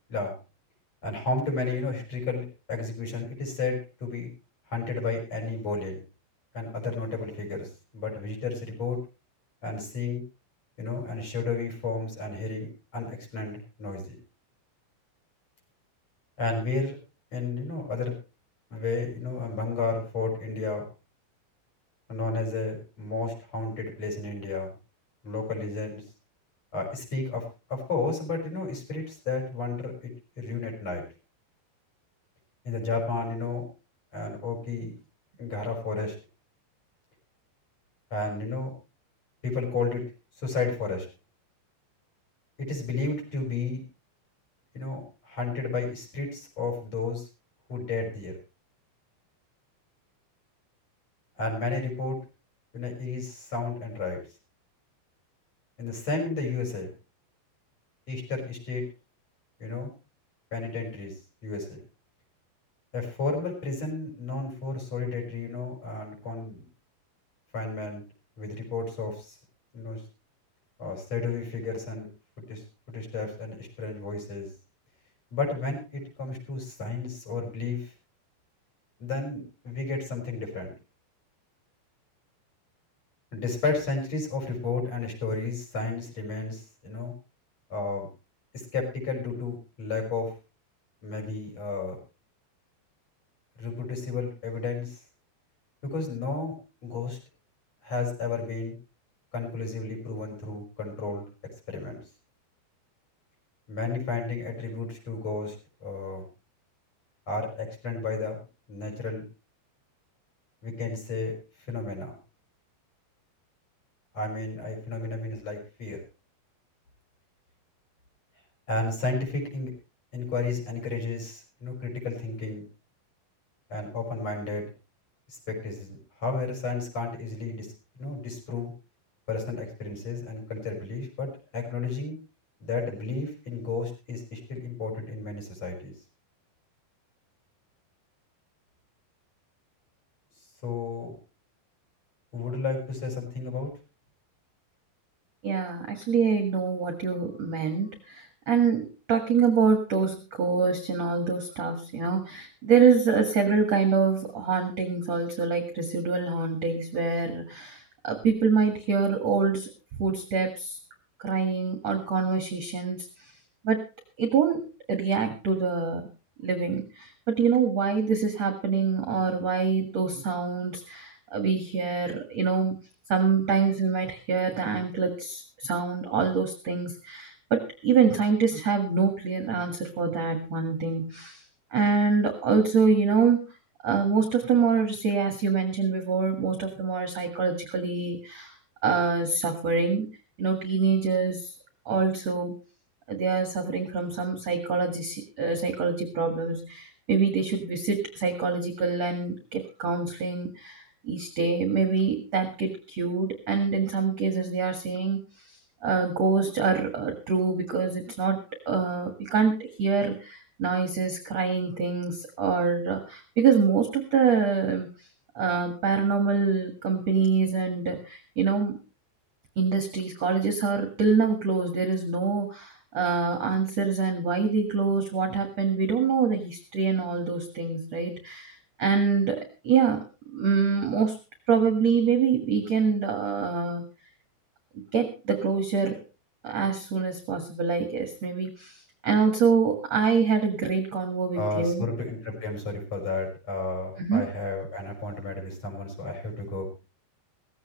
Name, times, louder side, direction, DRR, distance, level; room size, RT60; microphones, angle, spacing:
voice 1, 1.0-4.3 4.7-6.0 6.5-9.0 9.6-10.2 10.8-14.2 16.4-17.0 17.3-18.1 18.7-20.8 22.1-24.7 25.2-26.0 26.7-30.1 30.4-31.0 32.6-33.6 34.1-34.9 35.4-36.1 38.1-38.7 39.4-40.0 40.4-41.1 42.6-43.8 44.7-47.3 47.7-48.4 51.4-52.2 52.7-54.2 55.8-56.9 58.1-58.8 59.6-59.9 60.5-61.1 61.4-61.8 62.9-66.6 67.5-68.0 68.4-69.4 69.7-70.0 70.8-72.1 72.5-74.5 75.3-77.9 79.0-80.7 83.3-87.1 87.7-88.1 88.5-90.3 91.0-92.0 93.6-95.0 95.8-96.5 96.8-97.2 97.8-98.8 99.3-101.2 101.7-102.0 103.7-105.5 105.8-106.3 107.3-108.4 108.7-109.2 110.6-111.3 111.7-112.2 114.1-116.0 118.7-119.7 120.1-122.7 123.7-124.7 125.3-127.7 128.0-128.7 129.3-132.2 132.6-135.9 140.6-141.2 142.3-143.7 241.3-246.7, left 3 dB, 35° left, 2 dB, 6.5 m, -32 dB
voice 2, 145.4-159.7 160.0-160.8 161.2-163.0 163.6-163.8 164.2-166.1 166.4-172.8 173.1-181.4 181.7-183.4 183.8-188.6 188.8-190.1 190.4-191.5 191.9-192.6 193.1-205.2 205.8-208.4 208.7-214.9 215.3-218.7 219.6-230.0 230.3-231.2 231.5-233.8 234.9-236.0 236.4-241.9 244.0-244.3, right 5 dB, 50° right, 6 dB, 2.2 m, -25 dB
17.5 x 16.0 x 3.2 m, 0.31 s
omnidirectional pair, 5.6 m